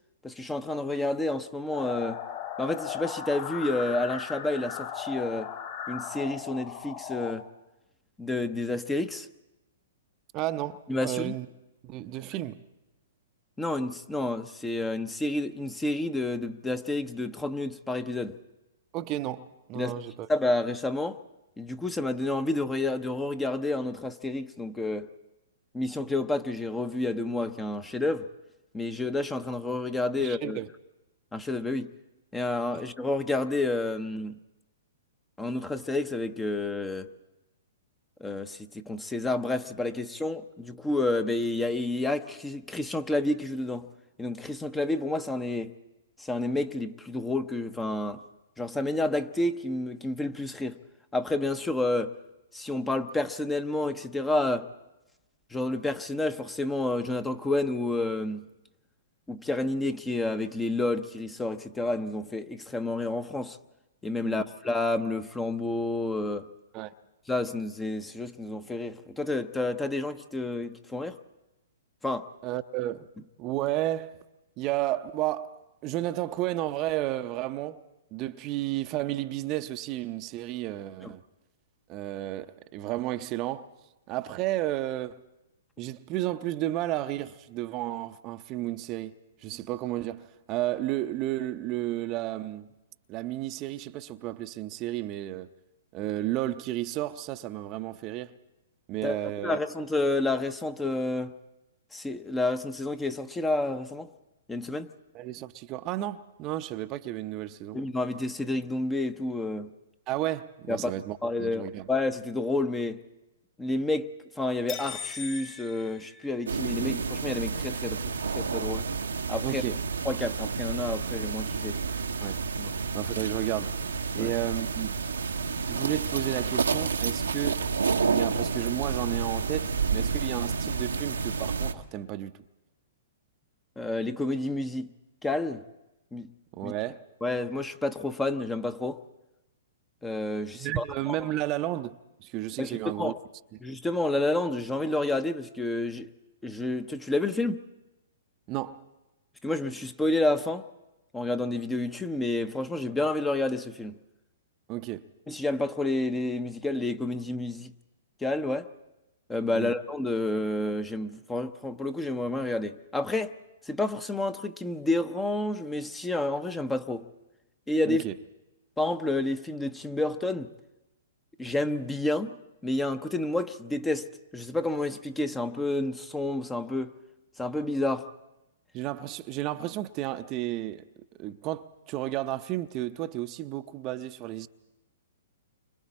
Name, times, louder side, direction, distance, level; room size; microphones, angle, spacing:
voice 1, 0.2-2.2 2.6-5.5 5.9-7.5 8.2-9.3 10.9-11.3 13.6-18.4 19.7-19.9 20.3-21.2 21.6-25.1 25.7-28.3 28.7-30.6 31.3-31.9 32.3-34.4 35.4-37.1 38.2-43.9 44.2-45.7 46.2-48.2 48.6-50.8 51.1-52.2 52.5-54.7 55.5-58.5 59.3-63.6 64.0-66.5 67.3-71.2 72.0-72.3 81.0-81.1 99.0-101.3 101.9-104.1 104.5-104.9 107.7-109.7 110.7-110.9 111.2-113.0 113.6-118.9 119.3-119.6 120.0-121.8 122.6-122.7 124.2-124.3 133.8-134.9 135.2-135.6 136.1-136.3 136.6-136.7 137.2-139.0 140.0-141.2 142.6-143.2 143.6-146.1 146.4-147.6 149.4-150.7 151.1-154.0 155.3-157.7 158.2-158.7 159.3-163.4 163.7-167.1 167.7-168.0 168.8-170.5 171.4-172.4 172.6-176.9 177.4-178.1, left 2 dB, 10° left, 0.8 m, -30 dB
sound 1, 1.7-7.3, left 9 dB, 50° left, 4.1 m, -37 dB
voice 2, 10.3-11.5 11.8-12.6 18.9-20.3 30.2-30.7 64.2-64.4 66.7-66.9 72.4-73.1 73.4-74.2 74.6-75.6 75.8-77.8 78.1-81.2 81.9-83.7 84.1-85.2 85.8-89.1 89.4-92.7 93.1-95.5 95.9-98.3 98.9-99.6 105.1-107.8 110.1-111.9 119.4-119.8 122.2-122.4 122.9-123.8 124.1-125.1 125.7-127.6 128.0-132.3 136.5-137.0 140.5-143.1 148.5-148.8 154.7-155.1 159.5-159.7 167.9-168.1 178.7-180.8 181.2-184.5, right 15 dB, 35° right, 0.7 m, -32 dB
sound 2, 114.7-116.8, left 7 dB, 30° left, 1.6 m, -40 dB
sound 3, 116.5-131.7, right 5 dB, 85° right, 0.9 m, -30 dB
29.5 x 25.5 x 4.2 m
hypercardioid pair, 125°, 0 cm